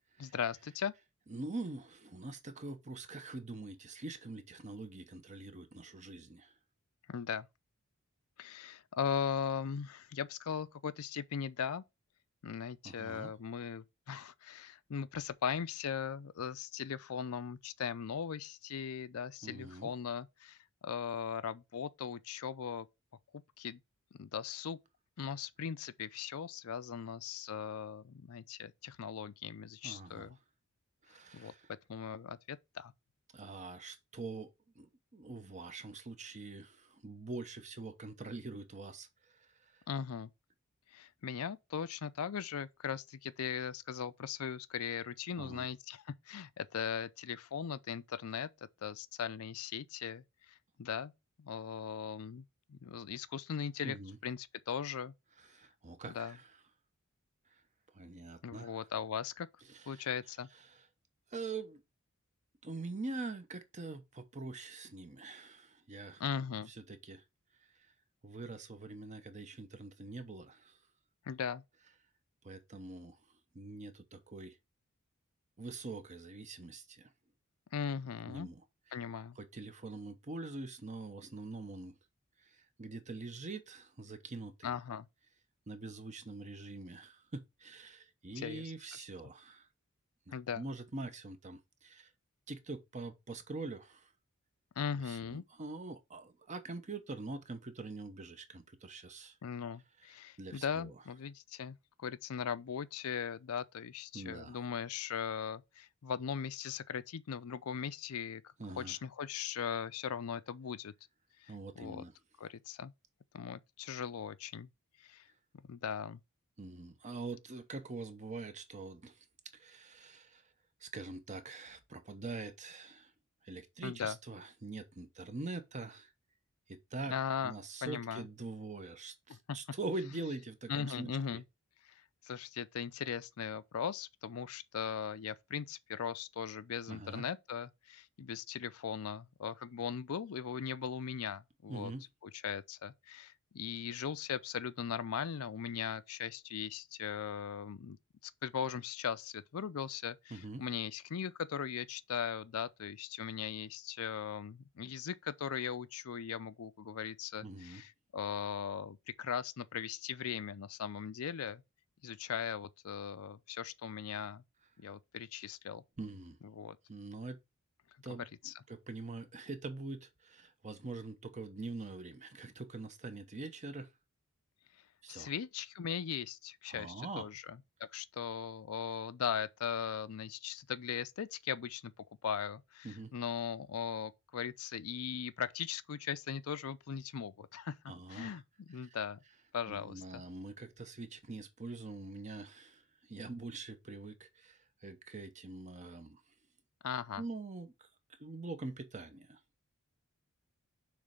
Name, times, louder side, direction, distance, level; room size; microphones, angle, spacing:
voice 1, 0.2-0.9 7.1-7.5 8.4-11.8 12.4-20.6 20.8-22.9 23.6-23.8 24.1-24.8 25.2-30.4 31.3-31.5 31.9-32.9 39.9-40.3 40.9-48.5 48.8-51.1 51.4-54.0 54.2-55.1 56.0-56.4 58.4-59.5 59.9-60.5 66.2-66.7 71.3-71.6 77.7-78.5 78.9-79.4 84.6-85.1 88.4-88.7 90.3-90.7 94.8-95.4 99.4-108.4 108.8-110.9 111.4-112.0 112.4-112.9 113.3-114.7 115.0-115.3 115.7-116.2 123.8-124.2 127.1-127.5 127.8-128.3 129.3-129.6 130.7-131.4 132.2-141.9 142.2-148.0 148.4-161.6 162.0-164.4 164.8-165.8 166.4-166.8 168.2-168.6 175.1-177.6 177.9-181.9 182.2-187.7 188.1-189.2 189.5-190.2 196.8-197.2, left 7 dB, 90° left, 0.5 m, -39 dB
voice 2, 1.3-6.5 12.8-13.3 19.4-19.9 29.8-30.3 31.0-31.6 33.3-34.5 34.8-39.1 39.3-39.8 45.4-45.6 53.8-54.2 55.5-56.5 57.9-58.7 59.7-60.1 60.7-60.8 61.3-61.8 62.6-66.2 66.8-67.2 68.2-70.8 72.4-73.2 73.5-74.6 75.6-77.1 78.3-78.6 79.4-81.9 82.4-82.5 82.8-84.8 85.7-89.7 90.3-92.1 92.5-94.1 95.0-99.3 100.4-100.9 104.1-104.6 108.6-108.9 111.5-112.1 116.6-119.2 119.5-120.4 120.8-123.1 123.4-126.1 126.7-127.1 127.4-131.4 136.9-137.3 141.7-142.0 150.3-150.6 157.4-157.8 166.0-166.4 166.9-167.4 168.0-168.3 168.7-173.9 175.0-175.3 176.7-177.3 182.8-183.1 187.9-188.4 188.8-189.0 189.7-192.8 193.1-196.2 197.2-197.9 198.2-199.4, right 3 dB, 35° right, 0.8 m, -44 dB
6.7 x 3.2 x 5.1 m
head